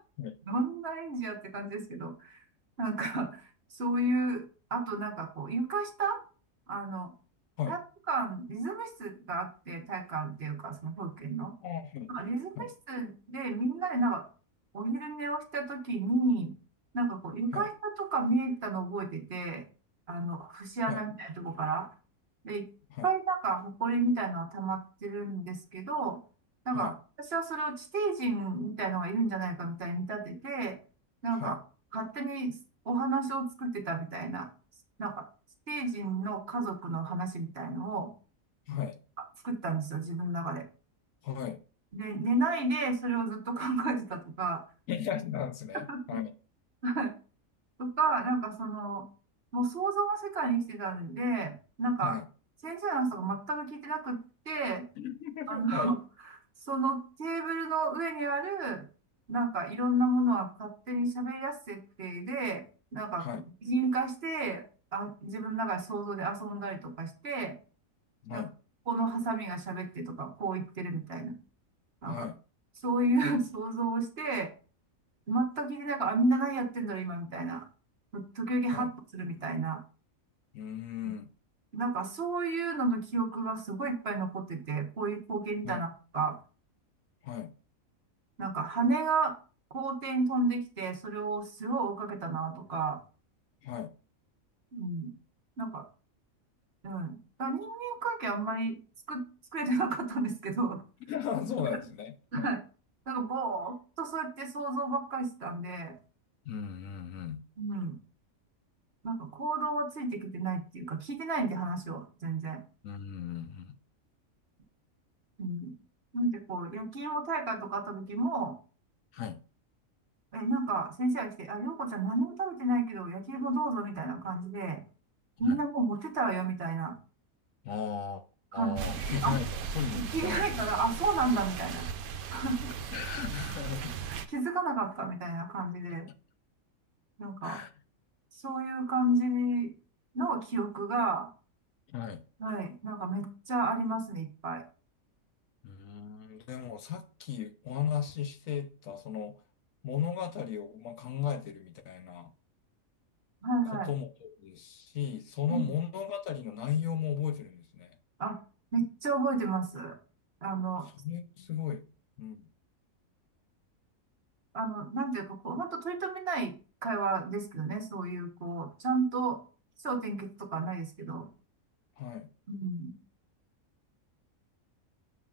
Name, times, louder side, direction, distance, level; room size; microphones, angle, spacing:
voice 1, 0.4-2.4 2.8-3.5 3.7-4.4 4.7-6.2 6.7-7.1 7.7-7.8 8.1-11.5 12.1-14.3 14.7-16.5 16.9-19.6 20.1-21.9 22.4-22.6 23.0-26.2 26.7-26.9 27.3-30.8 31.2-31.6 31.9-32.5 32.9-34.5 35.0-35.2 35.7-38.1 39.4-40.7 41.9-44.6 45.9-46.0 46.8-47.1 47.8-49.0 49.5-52.2 52.6-54.2 54.5-54.8 55.5-56.0 56.7-58.8 59.3-62.6 62.9-63.3 63.6-64.6 64.9-67.5 68.3-68.4 68.9-71.4 72.0-72.3 72.8-74.5 75.3-77.6 78.1-79.8 81.7-86.4 88.4-89.3 89.7-93.0 94.7-95.1 95.6-95.9 96.8-98.8 99.1-99.3 99.5-100.8 102.3-102.6 103.1-106.0 107.6-108.0 109.0-112.6 115.4-115.7 116.1-118.5 120.3-124.8 125.4-126.9 128.5-129.4 129.9-131.9 132.3-132.7 134.1-136.1 137.2-137.6 138.4-139.7 140.1-141.3 142.4-144.6 153.4-153.9 155.5-155.6 158.2-158.4 158.7-160.0 160.4-160.9 164.5-166.5 166.8-169.4 169.8-171.3 172.5-173.0, right 3 dB, 50° right, 1.2 m, -32 dB
voice 2, 11.6-12.1 12.6-12.7 17.5-17.7 20.9-21.0 22.9-23.1 26.7-27.0 31.4-31.6 38.7-39.0 41.2-41.6 44.9-46.3 52.0-52.3 55.0-55.9 63.2-63.4 68.2-68.5 72.0-72.4 78.7-78.9 80.5-81.3 85.6-85.8 87.2-87.5 93.6-93.9 101.1-102.5 106.5-107.4 112.8-113.8 119.1-119.4 125.4-125.6 127.6-128.2 128.5-129.5 129.7-130.5 132.9-134.0 137.4-137.7 141.9-142.2 145.6-149.4 149.8-152.3 153.7-157.9 161.0-161.8 162.2-162.5 172.0-172.3, left 9 dB, 75° left, 1.1 m, -36 dB
sound 1, 128.8-134.3, right 6 dB, 85° right, 1.0 m, -37 dB
7.2 x 6.9 x 2.4 m
omnidirectional pair, 1.4 m